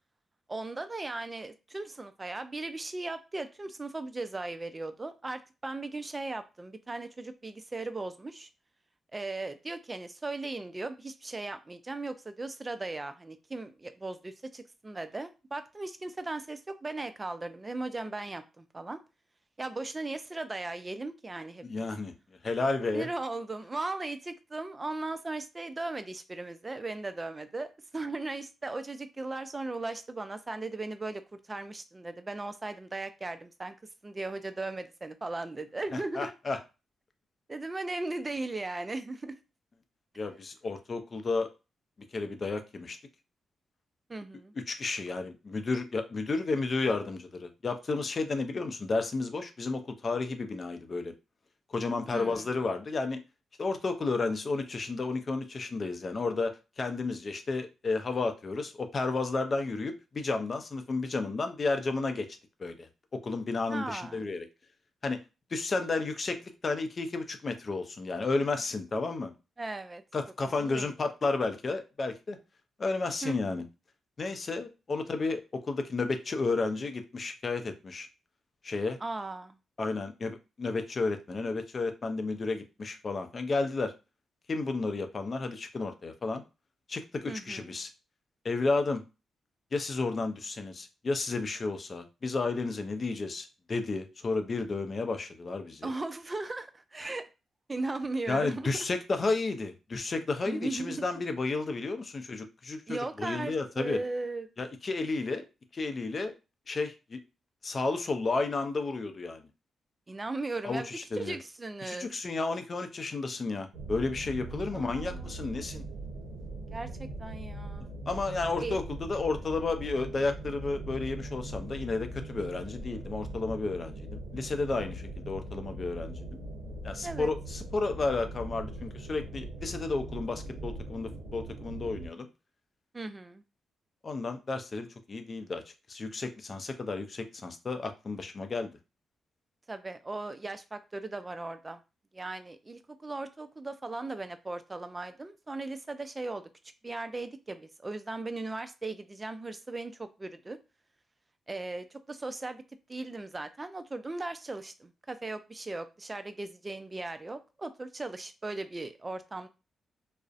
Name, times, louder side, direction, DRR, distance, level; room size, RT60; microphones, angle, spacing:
voice 1, 0.5-8.5 9.1-19.0 19.6-21.9 22.9-31.2 31.5-33.7 34.0-36.3 37.5-39.4 44.1-44.5 52.1-52.5 63.7-64.2 69.6-70.0 70.6-70.9 73.2-73.6 79.0-79.6 87.2-87.8 95.8-97.3 97.7-98.7 100.4-101.0 102.9-104.5 110.1-110.9 111.1-112.1 114.7-115.3 116.7-117.9 118.6-118.8 127.0-127.3 132.9-133.4 139.7-141.8 142.1-146.4 146.8-150.6 151.5-152.6 152.9-159.5, right 2 dB, 30° right, 10 dB, 0.4 m, -37 dB
voice 2, 21.6-22.1 22.4-23.1 35.9-36.6 40.2-41.5 42.1-43.0 44.7-51.1 51.7-53.2 53.6-62.3 62.6-62.9 63.1-64.5 65.0-65.2 65.5-69.3 70.1-72.4 72.8-73.6 74.2-78.1 78.6-79.0 79.8-83.9 84.5-86.4 86.9-87.9 88.4-89.0 89.7-95.9 98.3-104.0 104.6-105.5 105.7-106.3 106.7-107.2 107.6-109.4 110.6-111.4 111.8-115.8 118.1-126.4 126.8-132.3 134.0-135.6 135.9-138.7, left 3 dB, 45° left, 7 dB, 0.4 m, -32 dB
sound 1, 113.7-132.1, right 2 dB, 80° right, 0.6 m, -41 dB
2.5 x 2.0 x 2.4 m, 0.29 s
cardioid pair, 65°, 0 cm